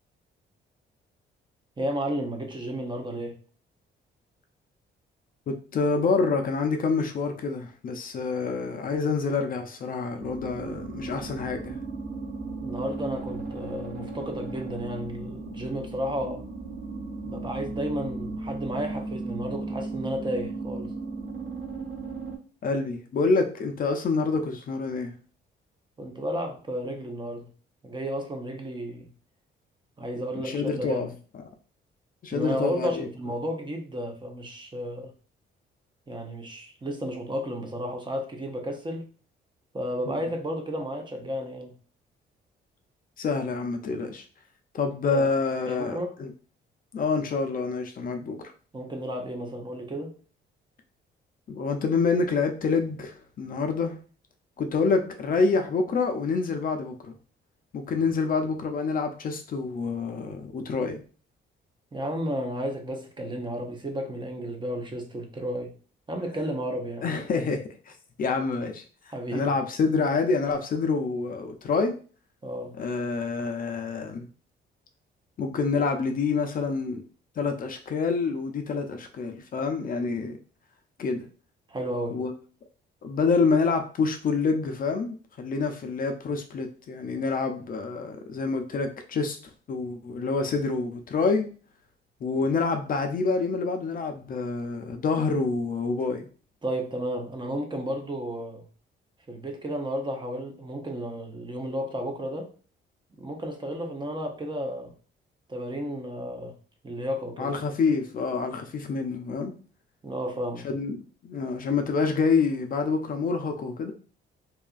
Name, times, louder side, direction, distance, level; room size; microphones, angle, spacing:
voice 1, 1.8-3.4 12.6-16.4 17.2-20.9 26.0-27.5 27.8-29.1 30.0-31.1 32.3-35.1 36.1-39.1 39.7-41.7 44.9-45.3 45.6-46.2 48.7-50.1 61.9-65.7 66.1-67.1 69.1-69.6 72.4-72.7 81.7-82.2 96.6-98.7 99.3-102.5 103.2-104.9 105.5-106.5 106.8-107.5 110.0-110.7, equal, 25° right, 0.6 m, -32 dB
voice 2, 5.5-11.8 22.6-25.2 30.4-31.1 32.2-33.1 40.1-40.2 43.2-44.2 44.7-46.3 46.9-48.5 51.5-53.9 54.6-57.1 57.7-61.0 67.0-67.9 68.2-68.8 69.3-72.0 72.8-74.3 75.4-77.0 77.4-80.4 81.0-81.3 82.1-82.3 83.0-89.4 89.7-91.5 92.2-96.3 107.4-109.5 110.6-111.0 111.2-113.9, left 4 dB, 45° left, 0.4 m, -27 dB
sound 1, 10.2-22.4, right 3 dB, 50° right, 0.8 m, -36 dB
2.7 x 2.3 x 2.4 m
cardioid pair, 90°, 20 cm